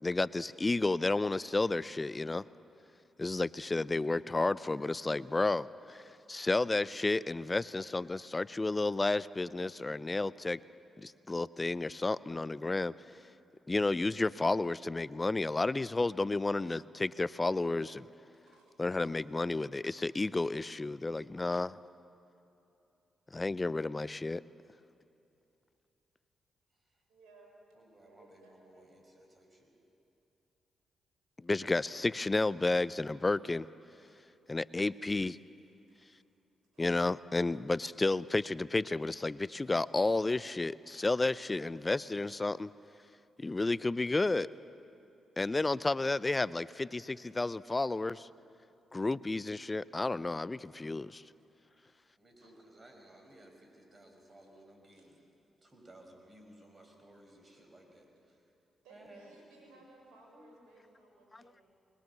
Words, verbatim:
they got this ego. They don't want to sell their shit, you know? This is like the shit that they worked hard for, but it's like, bro, sell that shit, invest in something, start you a little lash business or a nail tech, just a little thing or something on the gram. You know, use your followers to make money. A lot of these hoes don't be wanting to take their followers and learn how to make money with it. It's an ego issue. They're like, nah, I ain't getting rid of my shit. Bitch got six Chanel bags and a Birkin and an A P, you know, and but still paycheck to paycheck. But it's like, bitch, you got all this shit. Sell that shit, invest it in something. You really could be good. And then on top of that, they have like fifty, sixty thousand followers, groupies and shit. I don't know. I'd be confused. Me too, because I, you know, I got fifty thousand followers. I'm getting two thousand views on my stories and shit like that.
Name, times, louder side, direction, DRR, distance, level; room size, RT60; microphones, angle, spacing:
voice 1, 0.0-2.5 3.2-10.6 11.0-12.9 13.7-18.1 18.8-21.8 23.3-24.4 31.4-33.7 34.5-35.4 36.8-42.7 43.4-44.5 45.4-48.3 48.9-51.2 61.3-61.4, left 2 dB, 30° left, 18 dB, 0.5 m, -31 dB
voice 2, 15.1-15.9 18.3-19.2 20.3-20.6 27.1-27.6 28.0-29.2 34.1-34.2 35.3-35.4 36.1-36.2 36.7-36.9 39.6-40.0 40.3-40.4 51.0-51.1 52.4-52.6 53.8-54.0 54.9-55.1 58.8-61.6, right 2 dB, 80° right, -1 dB, 5.7 m, -61 dB
voice 3, 27.7-29.8 52.2-55.2 55.6-58.5 58.9-59.4, right 1 dB, 35° right, 2 dB, 5.4 m, -58 dB
21.5 x 20.5 x 6.9 m, 2.9 s
supercardioid pair, 45°, 0 cm